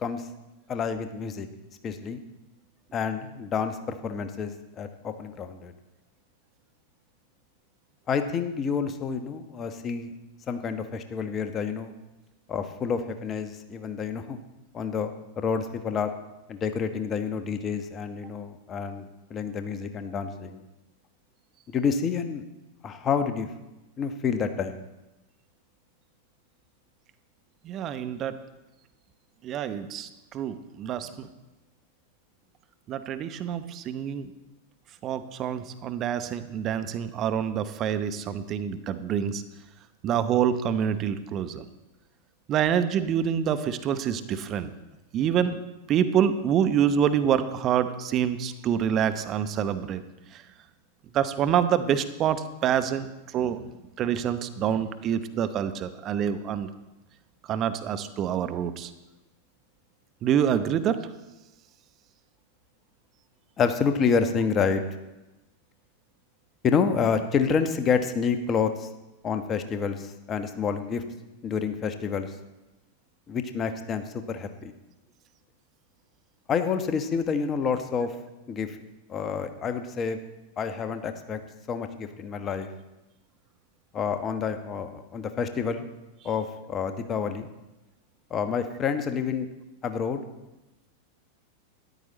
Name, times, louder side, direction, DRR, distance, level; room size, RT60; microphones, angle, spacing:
voice 1, 0.7-1.5 1.8-2.2 2.9-5.7 8.1-10.1 10.5-11.9 12.5-14.4 14.7-15.1 15.4-16.1 16.5-20.6 21.7-22.4 22.8-23.5 24.0-24.8 63.6-64.8 66.6-68.9 69.2-71.0 71.4-72.3 73.3-74.7 76.5-78.1 78.5-78.8 79.1-80.2 80.6-81.4 81.7-82.7 83.9-85.8 86.2-87.5 88.3-89.5 89.8-90.2, left 6 dB, 25° left, 8 dB, 1.1 m, -28 dB
voice 2, 27.6-28.4 29.4-31.3 32.9-34.3 35.0-39.4 40.0-41.6 42.5-44.7 45.1-45.6 45.9-50.0 50.3-50.4 51.1-53.7 54.0-56.7 57.5-58.9 60.2-61.0, right 9 dB, 30° right, 11 dB, 0.9 m, -26 dB
13.5 x 11.0 x 4.1 m, 1.0 s
figure-of-eight pair, 90°, 0 cm